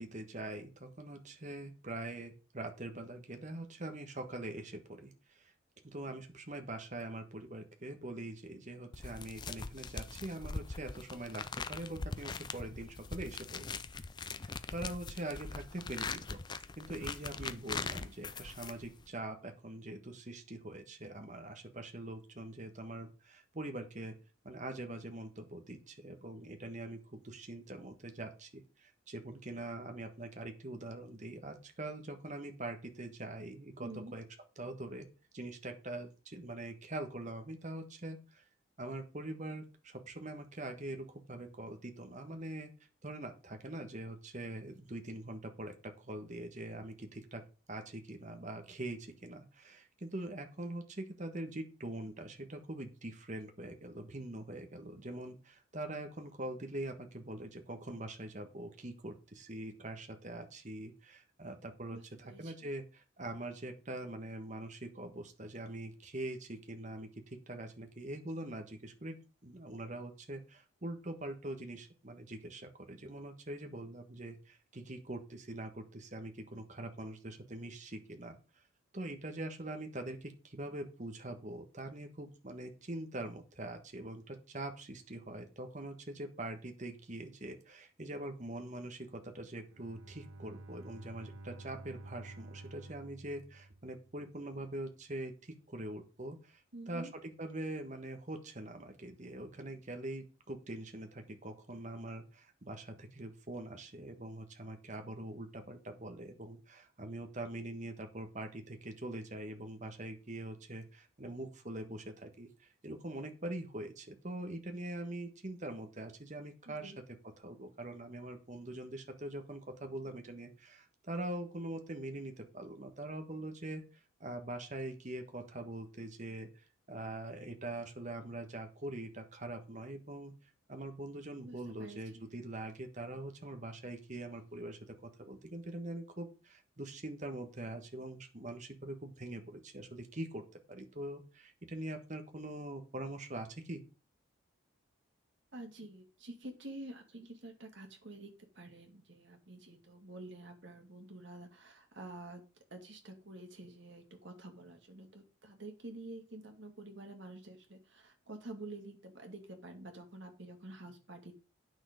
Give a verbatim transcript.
দিতে যাই, তখন হচ্ছে প্রায় রাতের বেলা গেলে হচ্ছে আমি সকালে এসে পড়ি। কিন্তু আমি সবসময় বাসায় আমার পরিবারকে বলি যে, যে হচ্ছে আমি এখানে, এখানে যাচ্ছি, আমার হচ্ছে এত সময় লাগতে পারে এবং আমি হচ্ছে পরের দিন সকালে এসে পড়ব। তারা হচ্ছে আগে থাকতে পেরে দিত। কিন্তু এই যে আমি বললাম যে একটা সামাজিক চাপ এখন যেহেতু সৃষ্টি হয়েছে, আমার আশেপাশের লোকজন যেহেতু আমার পরিবারকে মানে আজে-বাজে মন্তব্য দিচ্ছে এবং এটা নিয়ে আমি খুব দুশ্চিন্তার মধ্যে যাচ্ছি। যেমন কিনা আমি আপনাকে আরেকটি উদাহরণ দেই। আজকাল যখন আমি পার্টিতে যাই, গত হুম, কয়েক সপ্তাহ ধরে জিনিসটা একটা চি মানে খেয়াল করলাম আমি। তা হচ্ছে আমার পরিবার সবসময় আমাকে আগে এরকমভাবে কল দিত না। মানে ধরেন না থাকে না যে হচ্ছে দুই তিন ঘন্টা পর একটা কল দিয়ে যে আমি কি ঠিকঠাক আছি কিনা বা খেয়েছি কিনা। কিন্তু এখন হচ্ছে কি তাদের যে টোনটা সেটা খুবই ডিফারেন্ট হয়ে গেল, ভিন্ন হয়ে গেল। যেমন তারা এখন কল দিলেই আমাকে বলে যে কখন বাসায় যাবো, কি করতেছি, কার সাথে আছি। আ তারপর হচ্ছে বুঝতে থাকে না পেরেছি। যে আমার যে একটা মানে মানসিক অবস্থা যে আমি খেয়েছি কিনা, আমি কি ঠিকঠাক আছি নাকি এগুলো না জিজ্ঞেস করে উনারা হচ্ছে উল্টো-পাল্টা জিনিস মানে জিজ্ঞাসা করে। যেমন হচ্ছে ওই যে বললাম যে কি, কি করতেছি না করতেছি, আমি কি কোনো খারাপ মানুষদের সাথে মিশছি কিনা। তো এটা যে আসলে আমি তাদেরকে কিভাবে বুঝাবো তা নিয়ে খুব মানে চিন্তার মধ্যে আছি এবং একটা চাপ সৃষ্টি হয়। তখন হচ্ছে যে পার্টিতে গিয়ে যে এই যে আমার মন মানসিকতাটা যে একটু ঠিক করবো এবং যে আমার যে একটা চাপের ভারসাম্য সেটা যে আমি যে মানে পরিপূর্ণভাবে হচ্ছে ঠিক করে উঠবো, হুম, তা হুম। সঠিকভাবে মানে হচ্ছে না আমাকে দিয়ে। ওখানে গেলেই খুব টেনশনে থাকি কখন না আমার বাসা থেকে ফোন আসে এবং হচ্ছে আমাকে আবারও উল্টাপাল্টা বলে এবং আমিও তা মেনে নিয়ে তারপর পার্টি থেকে চলে যাই এবং বাসায় গিয়ে হচ্ছে মানে মুখ ফুলে বসে থাকি। এরকম অনেকবারই হয়েছে। তো এটা নিয়ে আমি চিন্তার মধ্যে আছি যে আমি কার জি। সাথে কথা বলবো? কারণ আমি আমার বন্ধুজনদের সাথেও যখন কথা বললাম এটা নিয়ে, তারাও কোনমতে মেনে নিতে পারল না। তারাও বলল যে আ বাসায় গিয়ে কথা বলতে যে আ এটা আসলে আমরা যা করি এটা খারাপ নয় এবং আমার বন্ধুজন বুঝতে বলল যে পেরেছি। যদি লাগে তারাও হচ্ছে আমার বাসায় গিয়ে আমার পরিবারের সাথে কথা বলতে। কিন্তু এটা নিয়ে আমি খুব দুশ্চিন্তার মধ্যে আছি এবং স মানসিকভাবে খুব ভেঙে পড়েছি। আসলে কি করতে পারি? তো এটা নিয়ে আপনার কোনো পরামর্শ আছে কি? আ জি, সেক্ষেত্রে আপনি কিন্তু একটা কাজ করে দেখতে পারেন যে আপনি যেহেতু বললেন আপনার বন্ধুরা আ আ চেষ্টা করেছে যে একটু কথা বলার জন্য। তো তাদেরকে দিয়ে কিন্তু আপনার পরিবারের মানুষদের আসলে কথা বলে দিতে পা দেখতে পারেন বা যখন আপনি যখন হাউস পার্টি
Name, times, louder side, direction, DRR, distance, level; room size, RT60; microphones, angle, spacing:
voice 1, 0.0-5.5 5.8-13.8 14.3-16.4 16.8-24.1 24.4-34.2 34.6-35.1 35.3-38.4 38.8-42.7 43.0-47.4 47.7-67.1 67.5-78.4 78.9-96.6 96.9-116.9 117.4-130.3 130.7-143.8, right 1 dB, 35° right, 5 dB, 1.5 m, -43 dB
sound 1, 8.9-19.1, left 4 dB, 20° left, 0.4 m, -42 dB
voice 2, 33.8-34.2 61.9-62.5 96.7-97.1 116.7-117.0 131.4-132.3 145.5-152.4 152.7-161.3, right 2 dB, 60° right, 4 dB, 2.3 m, -49 dB
Bowed string instrument, 89.7-94.5, right 1 dB, 80° right, 1.0 m, -51 dB
9.1 x 6.4 x 5.2 m, 0.33 s
head